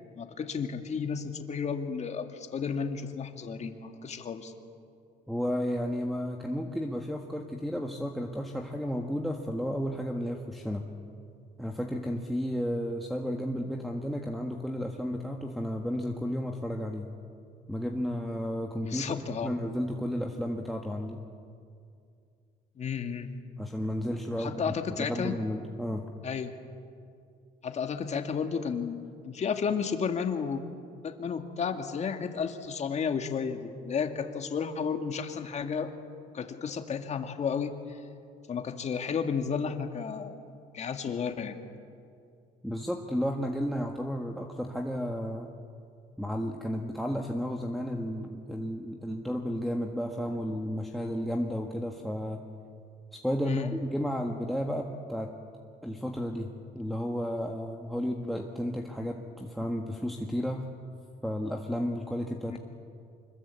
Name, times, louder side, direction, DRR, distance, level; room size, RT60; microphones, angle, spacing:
voice 1, 0.2-4.5 18.8-19.5 22.8-23.3 24.4-25.3 26.2-26.6 27.6-29.0 29.2-30.6 31.0-35.9 36.3-38.0 38.5-40.4 40.7-41.6 53.4-53.8 62.5-62.6, left 6 dB, 40° left, 6 dB, 2.2 m, -32 dB
voice 2, 5.3-10.9 11.6-17.1 17.7-21.2 23.6-26.0 42.6-45.5 46.2-52.4 53.2-55.3 55.8-60.7 61.2-62.6, equal, ahead, 3 dB, 1.7 m, -33 dB
25.5 x 21.5 x 8.4 m, 2.4 s
cardioid pair, 110°, 17 cm